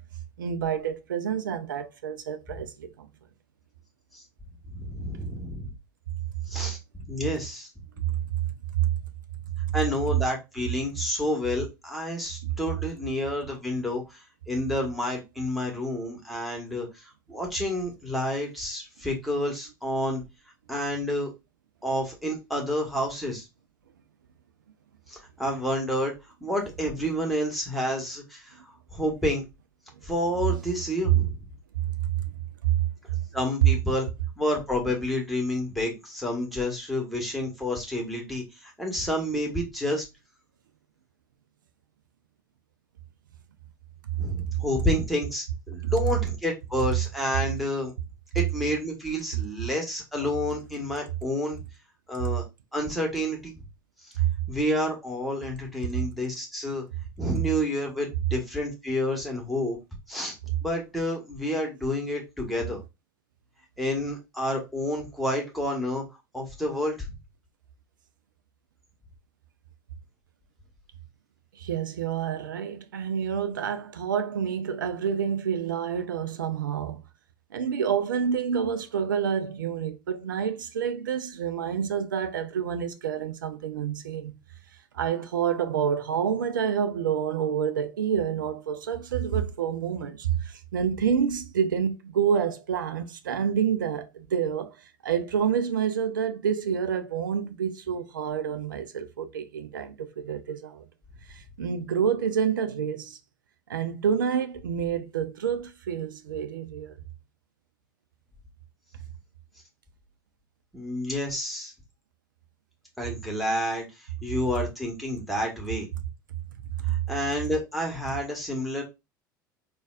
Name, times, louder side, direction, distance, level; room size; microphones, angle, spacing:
voice 1, 0.4-3.1 6.6-6.7 8.0-8.4 8.7-8.9 9.5-9.7 12.4-12.5 30.5-30.6 31.0-31.3 31.8-32.3 32.6-33.2 44.0-44.2 45.8-45.9 54.2-54.3 55.9-56.1 71.5-77.0 77.5-84.4 84.9-100.9 101.3-103.2 103.7-106.9 116.9-117.0, right 8 dB, 70° right, 0.4 m, -28 dB
voice 2, 4.7-5.7 6.5-7.7 9.7-14.2 14.5-20.2 20.7-21.3 21.8-23.4 25.1-26.1 26.4-29.4 30.0-31.4 33.3-34.1 34.4-40.0 44.2-47.9 48.3-51.6 52.1-52.4 52.7-53.5 54.5-56.8 57.2-59.8 60.1-60.3 60.6-62.8 63.8-66.0 66.3-67.0 110.7-111.7 113.0-113.8 114.2-115.9 116.9-118.8, left 1 dB, ahead, 1.2 m, -29 dB
3.9 x 2.4 x 2.4 m
figure-of-eight pair, 75°, 11 cm